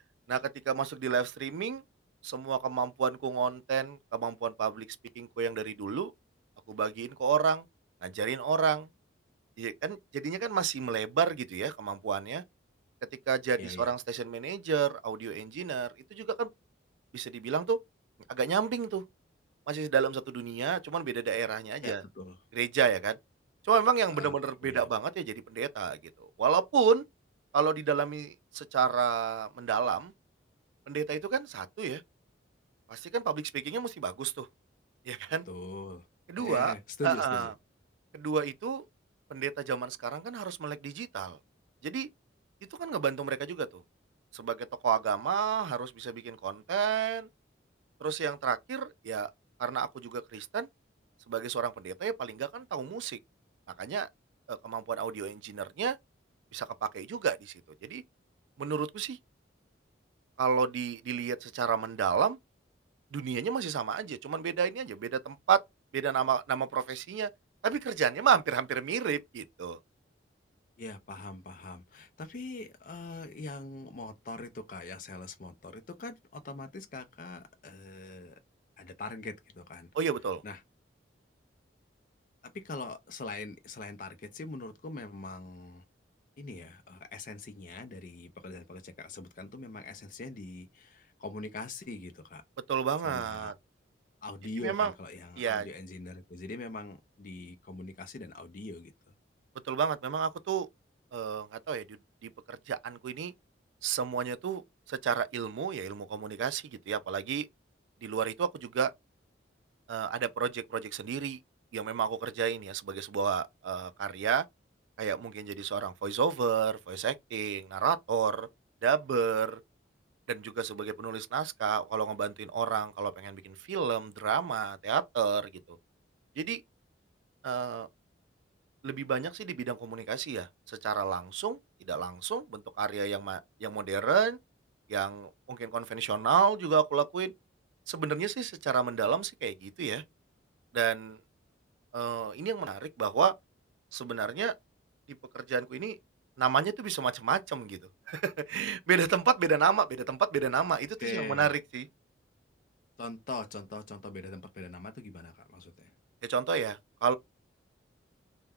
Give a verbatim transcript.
Nah, ketika masuk di live streaming, semua kemampuanku ngonten, kemampuan public speaking-ku yang dari dulu, aku bagiin ke orang, ngajarin orang. Iya kan, jadinya kan masih melebar gitu ya kemampuannya. Ketika jadi Iya iya. seorang station manager, audio engineer, itu juga kan bisa dibilang tuh agak nyamping tuh. Masih dalam satu dunia, cuman beda daerahnya Iya aja, betul. gereja ya kan. Cuma memang yang Iya bener-bener beda betul. banget ya jadi pendeta gitu. Walaupun kalau didalami secara mendalam, pendeta itu kan satu ya, pasti kan public speaking-nya musti bagus tuh, ya kan. Betul. Kedua Setuju heeh, setuju. kedua itu pendeta zaman sekarang kan harus melek digital. Jadi itu kan ngebantu mereka juga tuh. Sebagai tokoh agama harus bisa bikin konten, terus yang terakhir ya karena aku juga Kristen, sebagai seorang pendeta ya paling nggak kan tahu musik. Makanya, eee, kemampuan audio engineer-nya bisa kepakai juga di situ. Jadi menurutku sih kalau di dilihat secara mendalam, dunianya masih sama aja, cuman beda ini aja, beda tempat, beda nama nama profesinya, tapi kerjaannya mah hampir-hampir mirip gitu. Iya, paham paham. Tapi, eee, yang motor itu, Kak, yang sales motor itu kan otomatis Kakak, eee, ada target gitu kan. Oh iya betul. Nah, tapi kalau selain selain target sih menurutku memang ini ya, eee, esensinya dari pekerjaan-pekerjaan Kakak sebutkan tuh memang esensinya di komunikasi gitu, Kak, Betul sama banget. Jadi audio memang kan kalau yang ya audio engineer itu. Jadi memang di komunikasi dan audio gitu. betul banget, memang aku tuh, eee, nggak tahu ya di di pekerjaanku ini, semuanya tuh secara ilmu, ya ilmu komunikasi gitu ya, apalagi di luar itu aku juga, eee, ada project-project sendiri yang memang aku kerjain ya sebagai sebuah, eee, karya, kayak mungkin jadi seorang voice over, voice acting, narator, dubber, dan juga sebagai penulis naskah kalau ngebantuin orang kalau pengen bikin film, drama, teater gitu. Jadi, eee lebih banyak sih di bidang komunikasi ya, secara langsung, tidak langsung, bentuk karya yang ma yang modern, yang mungkin konvensional juga aku lakuin. Sebenarnya sih secara mendalam sih kayak gitu ya, dan, eee, ini yang menarik bahwa sebenarnya di pekerjaanku ini namanya tuh bisa macam-macam gitu. Beda tempat beda nama beda tempat beda nama, itu tuh yang Oke. menarik sih. Contoh contoh contoh beda tempat, beda nama tuh gimana, Kak, maksudnya? Ya contoh ya, kal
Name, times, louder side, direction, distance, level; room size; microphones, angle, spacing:
voice 1, 0.3-1.8 2.2-4.9 5.2-6.1 6.7-7.6 8.0-8.9 9.6-12.4 13.3-16.5 17.1-17.8 18.3-19.0 19.7-22.0 22.5-23.2 23.7-27.0 27.5-30.1 30.9-32.0 32.9-34.5 35.1-35.4 36.3-36.7 37.0-37.5 38.1-38.8 39.3-41.4 41.8-42.1 42.8-43.7 44.3-47.3 48.0-49.3 49.6-50.7 51.3-53.2 53.8-54.1 54.5-56.0 56.5-57.5 57.8-58.0 58.6-59.2 60.4-62.4 63.1-65.6 65.9-67.3 67.6-69.8 80.0-80.4 92.7-93.5 94.6-94.9 95.4-95.7 99.7-100.7 101.1-101.9 102.2-103.3 103.8-104.6 104.9-107.5 108.0-108.9 109.9-111.4 111.7-114.4 115.0-118.5 118.8-119.6 120.3-125.8 126.4-126.6 127.4-127.9 128.8-134.4 134.9-137.3 137.9-140.0 140.7-141.2 141.9-143.3 143.9-144.5 145.3-146.0 146.4-147.8 148.1-151.9 156.2-157.1, right 7 dB, 80° right, 0.3 m, -30 dB
voice 2, 13.6-13.9 21.8-22.4 24.2-24.3 24.6-24.9 35.5-36.1 36.4-37.5 70.8-78.4 78.8-79.9 80.4-80.6 82.4-85.8 86.4-92.4 93.0-93.5 94.2-99.1 151.0-151.5 153.0-155.9, left 2 dB, 45° left, 0.4 m, -42 dB
2.2 x 2.1 x 3.4 m
head